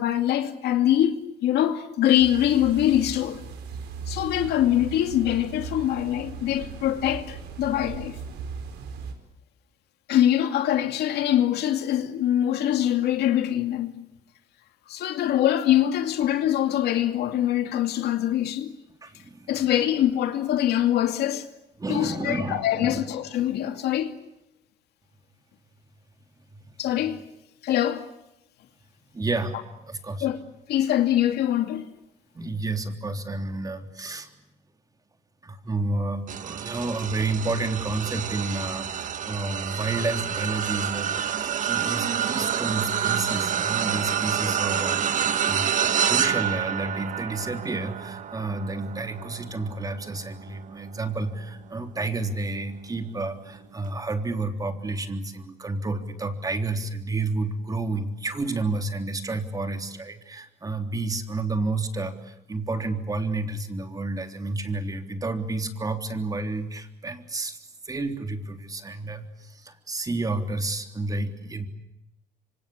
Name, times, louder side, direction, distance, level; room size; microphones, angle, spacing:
voice 1, 0.0-3.4 4.1-8.2 10.1-14.0 14.9-18.7 19.5-21.5 21.9-24.1 26.8-27.2 27.6-28.1 30.2-30.4 30.7-31.8, left 11 dB, 75° left, 2.5 m, -23 dB
sound 1, 2.2-9.1, right 5 dB, 75° right, 4.7 m, -38 dB
voice 2, 19.0-19.5 21.8-23.0 26.7-26.8 29.1-30.3 32.3-34.3 35.4-41.1 41.4-45.7 46.0-67.6 67.8-71.7, right 3 dB, 20° right, 3.5 m, -30 dB
sound 2, 36.3-51.8 52.3-52.6 53.8-53.9, right 9 dB, 50° right, 1.6 m, -28 dB
26.5 x 26.0 x 8.6 m
cardioid pair, 110°, 17 cm